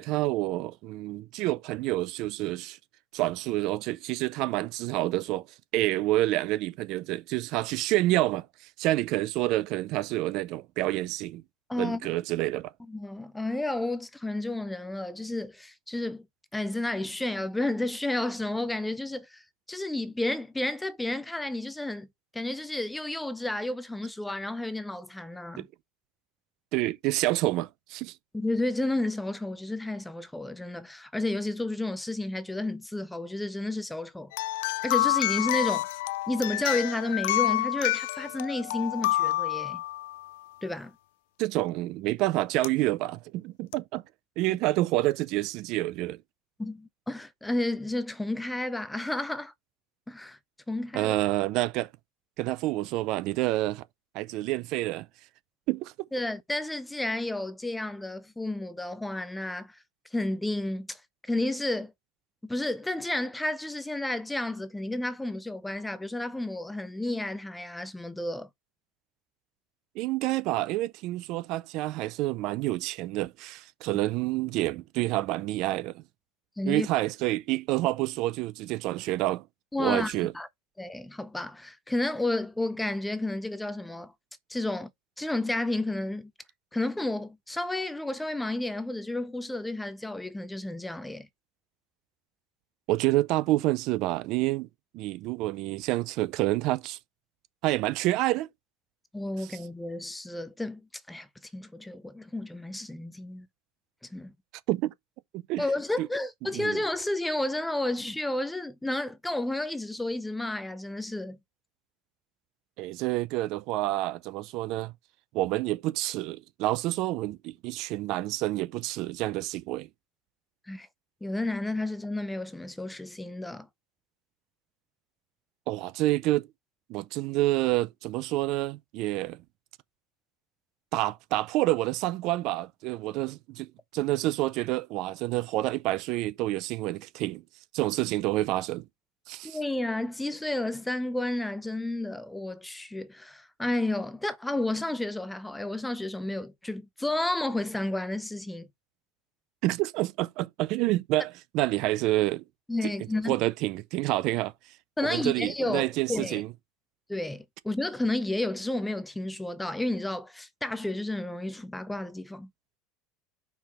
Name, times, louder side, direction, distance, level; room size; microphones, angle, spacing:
voice 1, 0.0-2.8 3.1-5.5 5.7-8.5 8.8-11.4 11.8-12.7 26.7-28.1 41.4-44.0 44.4-46.2 50.9-51.9 52.4-53.8 54.1-55.1 55.7-55.9 70.0-76.0 76.7-79.4 79.8-80.3 92.9-94.7 94.9-97.0 97.6-98.5 99.5-99.6 104.7-104.9 105.3-105.7 106.0-106.1 106.5-106.8 112.8-114.9 115.3-119.9 125.7-126.5 126.9-129.4 130.9-137.4 137.7-138.9 139.3-139.6 149.6-152.4 152.8-152.9 153.3-154.5 155.0-156.5, right 17 dB, 45° right, 0.5 m, -28 dB
voice 2, 11.7-12.1 12.9-16.2 16.5-19.4 19.7-22.1 22.3-25.7 28.3-34.3 34.8-35.9 36.3-39.8 40.6-40.9 46.6-49.5 50.1-50.4 50.7-51.1 56.1-59.8 60.1-61.0 61.3-61.9 62.4-68.5 76.6-76.9 79.7-80.5 80.8-84.1 84.5-84.9 85.2-86.3 86.7-91.3 99.1-100.8 101.1-101.3 101.5-103.5 104.1-104.3 105.6-111.4 120.7-120.9 121.2-123.7 139.4-148.7 152.7-153.3 155.0-156.4 157.1-162.5, left 2 dB, 5° left, 0.5 m, -31 dB
sound 1, 34.3-40.3 42.6-42.7 43.7-43.8, left 17 dB, 70° left, 0.4 m, -28 dB
5.6 x 4.6 x 4.3 m
supercardioid pair, 170°, 0 cm